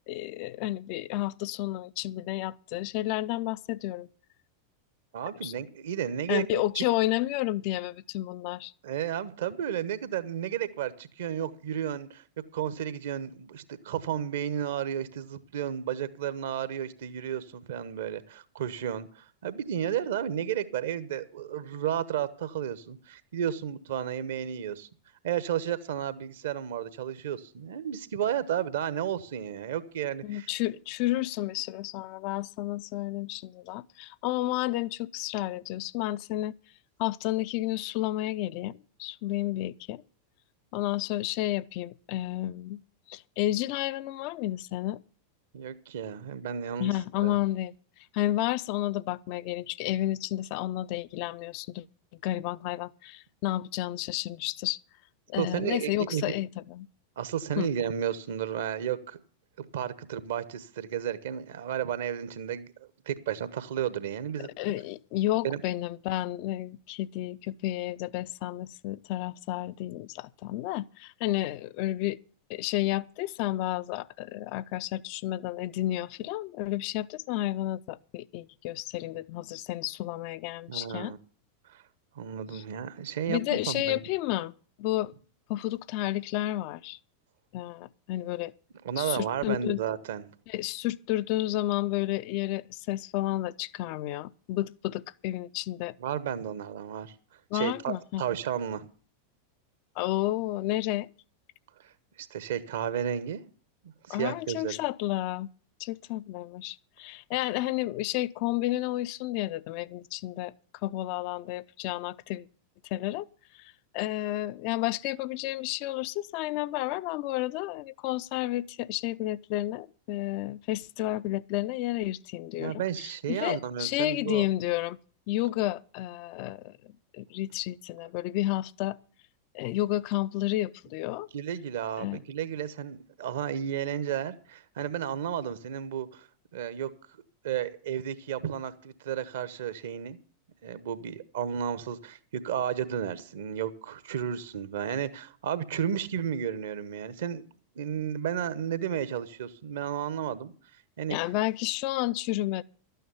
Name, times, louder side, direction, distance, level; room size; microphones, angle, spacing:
voice 1, 0.1-4.1 5.4-5.5 6.3-8.7 30.2-36.5 37.0-40.0 40.7-42.8 43.1-45.0 46.8-47.7 48.1-51.9 52.1-54.8 55.3-56.9 57.6-57.7 64.4-72.2 72.5-81.1 82.5-82.6 83.3-84.5 84.8-85.1 85.5-87.0 87.5-88.5 89.0-89.8 90.5-95.9 97.5-98.3 100.0-101.1 104.1-105.5 105.8-110.5 110.8-112.5 112.9-113.3 113.5-125.0 125.3-129.0 129.5-131.3 132.0-132.2 151.1-152.6, left 15 dB, 45° left, 0.5 m, -31 dB
voice 2, 5.1-6.8 8.8-12.2 12.5-24.9 25.2-30.5 45.5-46.9 47.2-47.4 55.4-56.2 57.2-59.2 59.6-62.7 63.1-64.5 65.4-65.6 80.7-81.2 81.7-81.8 82.2-84.0 88.8-90.3 96.0-97.1 97.5-98.9 102.2-103.4 104.1-104.8 122.6-124.4 131.3-136.3 136.5-136.9 137.4-140.2 140.6-147.5 147.8-150.5 151.0-151.2, right 9 dB, 60° right, 1.1 m, -32 dB
12.5 x 9.2 x 7.0 m
figure-of-eight pair, 90°, 0 cm